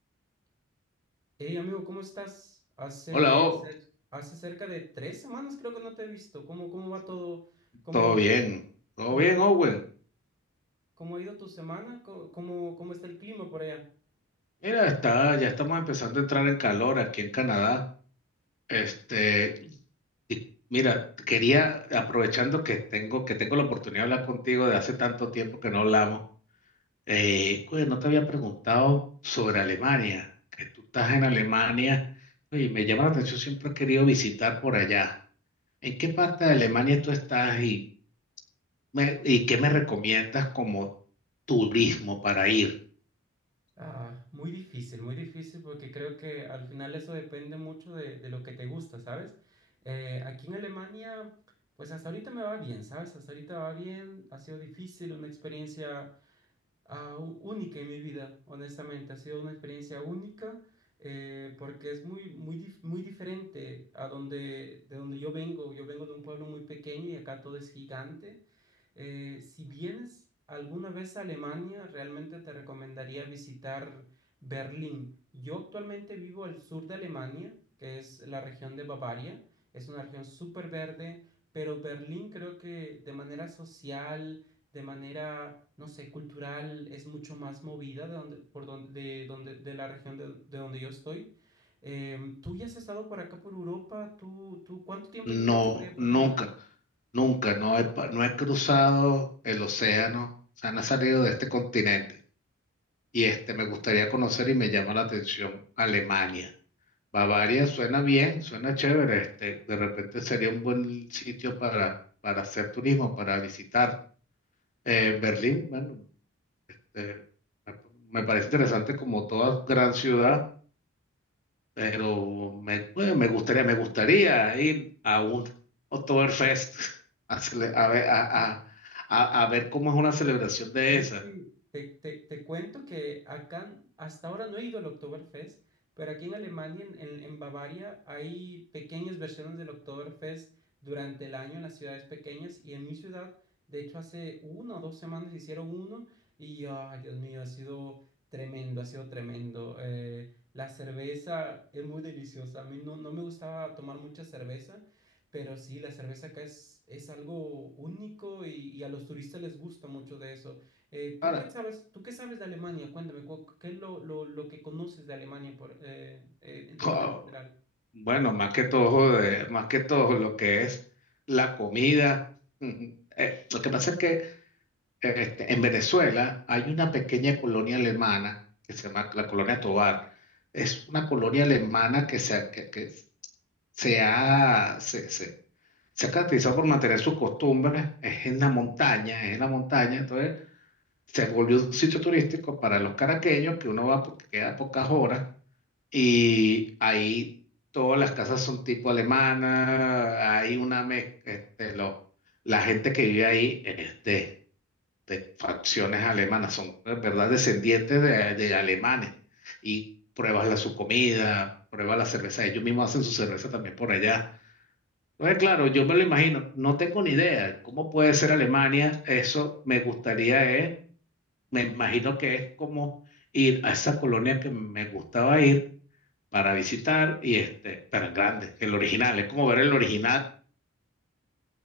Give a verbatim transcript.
Hey amigo, ¿cómo estás? Hola, Hace, oh, cer- hace cerca de tres semanas creo que no te he visto. ¿Cómo, cómo va todo? todo ¿Cómo, bien, todo bien, cómo, Owen. cómo ha ido tu semana? ¿Cómo, cómo, cómo está el clima por allá? Mira, está, ya estamos empezando a entrar en calor aquí en Canadá. Este, y mira, quería, aprovechando que tengo, que tengo la oportunidad de hablar contigo de hace tanto tiempo que no hablamos, eh, oye, no te había preguntado sobre Alemania, que tú estás en Alemania, oye, me llama la atención, siempre he querido visitar por allá. ¿En qué parte de Alemania tú estás y, me- y qué me recomiendas como turismo para ir? Ah, muy difícil, muy difícil porque creo que al final eso depende mucho de, de lo que te gusta, ¿sabes? Eh, aquí en Alemania, pues hasta ahorita me va bien, ¿sabes? Hasta ahorita va bien, ha sido difícil, una experiencia ah, u- única en mi vida, honestamente. Ha sido una experiencia única eh, porque es muy, muy, dif- muy diferente a donde, de donde yo vengo. Yo vengo de un pueblo muy pequeño y acá todo es gigante. Eh, si vienes alguna vez a Alemania, realmente te recomendaría visitar Berlín. Yo actualmente vivo al sur de Alemania, que es la región de Bavaria. Es una región súper verde, pero Berlín creo que de manera social, de manera, no sé, cultural, es mucho más movida de donde, por donde, de, donde, de la región de, de donde yo estoy. Em, tú ya has estado por acá por Europa, ¿tú, tú cuánto tiempo llevas por No, allá por Canadá? nunca, nunca, no he, pa- no he cruzado el océano, o sea, no he salido de este continente. Y este me gustaría conocer y me llama la atención Alemania. Bavaria suena bien, suena chévere, este, de repente sería un buen sitio para, para hacer turismo, para visitar. Eh, Berlín, bueno, eh, me me parece interesante como toda gran ciudad, pero me, bueno, me gustaría, me gustaría ir a un Oktoberfest a, cele- a ver, a, a- a- a ver cómo es una celebración de Sí, esa. sí, te, te- te cuento que acá n- hasta ahora no he ido al Oktoberfest, pero aquí en Alemania, en, en- en Bavaria, hay pequeñas versiones del Oktoberfest durante el año en las ciudades pequeñas y en mi ciudad, de hecho, hace una o dos semanas hicieron uno y, ay, Dios mío, ha sido tremendo, ha sido tremendo. Eh, la cerveza es muy deliciosa. A mí no, no me gustaba tomar mucha cerveza, pero sí, la cerveza acá es, es algo único y, y a los turistas les gusta mucho de eso. Eh, ¿tú Ahora, qué sabes, tú qué sabes de Alemania? Cuéntame, cu- ¿qué es lo, lo, lo que conoces de Alemania por, eh, eh, de manera oh, general? bueno, más que todo, de- más que todo lo que es la comida. Ujú. Eh, lo que pasa es que este, en Venezuela hay una pequeña colonia alemana que se llama la colonia Tovar. Es una colonia alemana que se, que, que se ha, se, se- se ha caracterizado por mantener sus costumbres, es en la montaña, es en la montaña, entonces se volvió un sitio turístico para los caraqueños que uno va porque queda a pocas horas y ahí todas las casas son tipo alemana, hay una mezcla, este, los- la gente que vive ahí es de, de facciones alemanas, son en verdad descendientes de, de alemanes y pruebas la, su comida, pruebas la cerveza, ellos mismos hacen su cerveza también por allá. Entonces, claro, yo me lo imagino, no tengo ni idea cómo puede ser Alemania, eso me gustaría, eh, me imagino que es como ir a esa colonia que me gustaba ir para visitar y este, pero en grande, el original, es como ver el original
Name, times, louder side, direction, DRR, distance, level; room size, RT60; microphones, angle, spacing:
voice 1, 1.4-3.8 4.1-8.2 9.1-9.4 11.0-13.9 43.8-51.3 51.8-56.4 56.9-70.2 70.5-74.1 74.4-79.4 79.7-84.4 84.7-96.5 127.5-128.0 128.4-128.5 130.9-131.5 131.7-135.5 136.0-140.5 140.8-143.3 143.7-148.0 148.3-150.3 150.5-167.5, equal, 20° right, 2 dB, 5.6 m, -41 dB
voice 2, 3.1-3.6 7.9-8.6 9.0-9.8 14.6-17.8 18.7-19.7 20.7-21.0 21.3-26.2 27.1-30.3 30.9-32.0 32.5-35.1 35.8-37.8 38.9-40.9 41.5-42.7 95.3-96.5 97.1-100.3 100.6-102.0 103.1-106.5 107.1-112.0 112.2-113.9 114.9-116.0 116.9-117.2 118.1-120.4 121.8-125.4 126.1-127.0 127.3-128.5 128.9-131.2 161.2-161.4 166.8-167.2 167.9-170.8 171.3-172.2 172.6-172.9 173.2-174.3 175.0-178.4 178.7-180.0 180.5-182.9 183.8-185.3 186.0-190.3 191.1-195.2 195.9-197.3 197.7-201.9 202.5-204.3 205.1-209.1 209.4-209.8 210.2-211.5 211.7-214.2 215.2-220.7 221.5-222.9 223.3-225.6 226.3-230.2, left 2 dB, 35° left, 4 dB, 2.9 m, -25 dB
17.5 x 8.5 x 7.3 m, 0.40 s
head